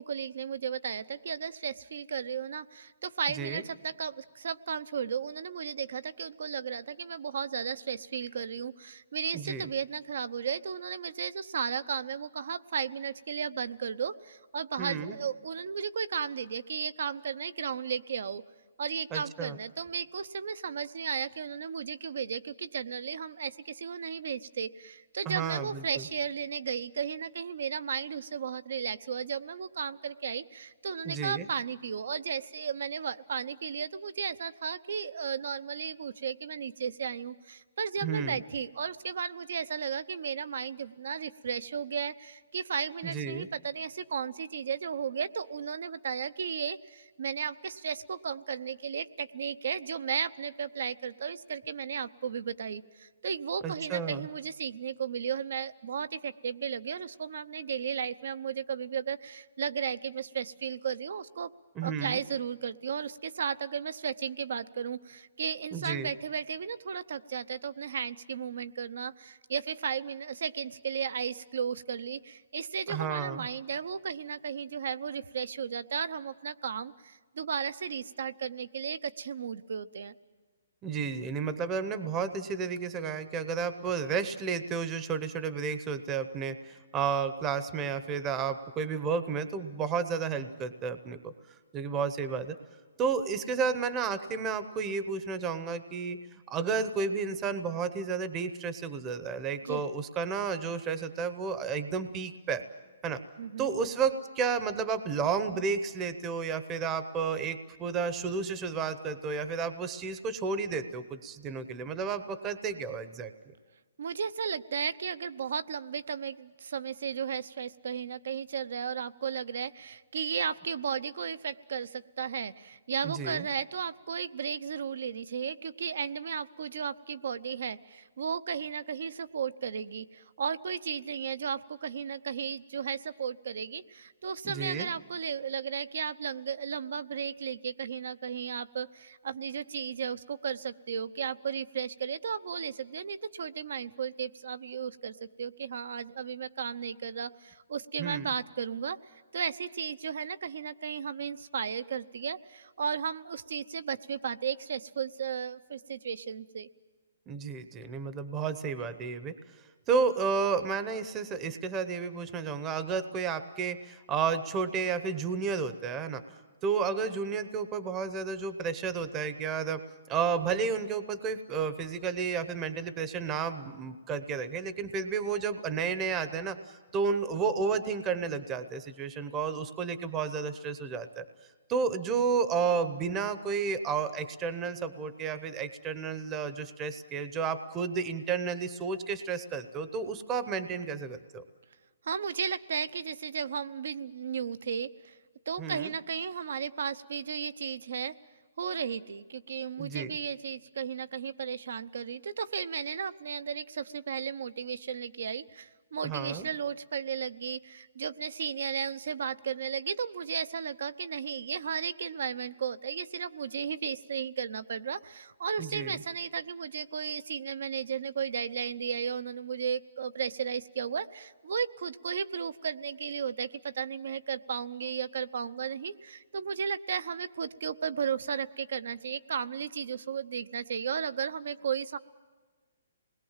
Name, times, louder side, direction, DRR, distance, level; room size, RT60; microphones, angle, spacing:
voice 1, 0.0-18.4 18.8-61.5 61.8-80.1 99.6-99.8 103.4-103.7 114.0-149.0 149.3-156.7 192.0-195.2 195.5-198.1 198.6-232.0, right 7 dB, 65° right, 14 dB, 0.8 m, -34 dB
voice 2, 9.3-9.7 14.8-15.2 19.1-19.6 25.3-26.0 31.0-31.5 38.0-38.4 43.0-43.5 53.6-54.3 61.8-62.2 65.7-66.1 72.9-73.5 80.8-91.3 91.7-92.6 93.0-96.2 96.5-102.6 103.0-103.2 103.6-113.3 123.0-123.5 134.4-134.9 148.0-148.3 157.3-159.3 159.9-166.2 166.6-169.8 170.1-181.2 181.7-191.4 195.6-195.9 199.8-200.1 206.0-206.5 215.6-216.0, right 5 dB, 15° right, 11 dB, 0.9 m, -32 dB
27.0 x 20.5 x 7.4 m, 1.4 s
hypercardioid pair, 165°, 0 cm